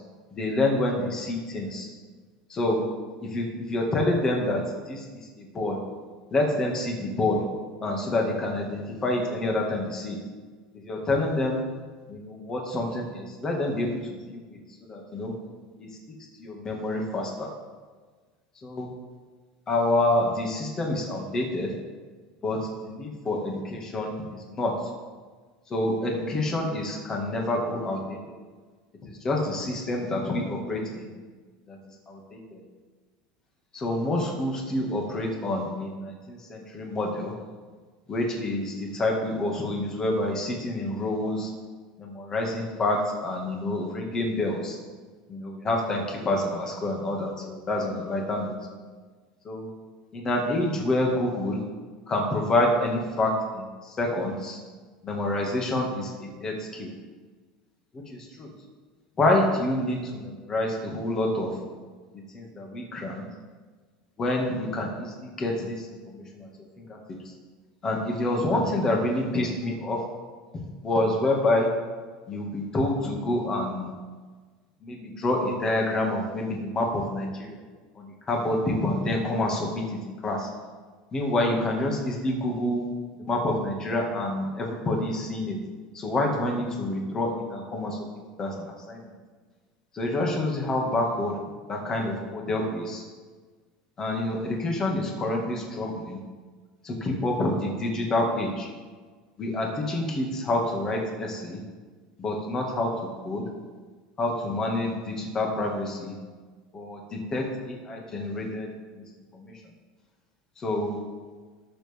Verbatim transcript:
They learn when they see things. So if you if you're telling them that this is a ball, let them see the ball, and so that they can identify it any other time they see it. If you're telling them, you know, what something is, let them be able to view it so that, you know, it sticks to your memory faster. So our the system is outdated, but the need for education is not. So education is can never go outdated. It is just the system that we operate in that is outdated. So most schools still operate on a nineteenth century model, which is the type we also use, whereby sitting in rows, memorizing facts, and, you know, ringing bells. You know, we have timekeepers in our school and all that. So that's like that. So in an age where Google can provide any fact in seconds, memorization is a dead skill, which is truth. Why do you need to memorize a whole lot of the things that we craft when you can easily get this information at your fingertips? And if there was one thing that really pissed me off, was whereby you'll be told to go and maybe draw a diagram of maybe the map of Nigeria on a cardboard paper and then come and submit it in class. Meanwhile, you can just easily Google the map of Nigeria and everybody is seeing it. So why do I need to redraw it and come and submit it as an assignment? So it just shows you how backward that kind of model is. And, you know, education is currently struggling to keep up with the digital age. We are teaching kids how to write essay, but not how to code, how to manage digital privacy, or detect A I-generated misinformation. So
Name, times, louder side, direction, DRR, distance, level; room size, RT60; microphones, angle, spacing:
voice 1, 0.4-1.9 2.5-2.8 3.2-5.1 5.4-5.8 6.3-7.4 7.8-10.2 10.8-11.6 12.1-14.0 14.3-15.3 15.8-15.9 16.4-17.5 18.6-18.9 19.7-21.8 22.4-24.7 25.7-28.3 29.0-31.1 31.7-31.8 32.1-32.6 33.7-37.3 38.1-41.5 42.0-44.8 45.3-48.6 49.4-49.7 50.1-51.6 52.1-54.6 55.0-56.9 58.1-58.5 59.2-61.5 62.3-63.3 64.2-66.5 66.8-67.0 67.8-70.0 70.8-71.7 72.3-73.9 74.8-77.6 78.0-80.5 81.1-85.6 85.9-89.1 89.9-91.3 91.7-93.0 94.0-96.2 96.8-98.7 99.4-101.6 102.2-102.9 103.2-103.5 104.2-106.1 106.7-109.0 109.3-109.5 110.6-111.0, left 1 dB, 20° left, 0 dB, 2.0 m, -28 dB
19.0 x 7.1 x 3.6 m, 1.4 s
cardioid pair, 155°, 3 cm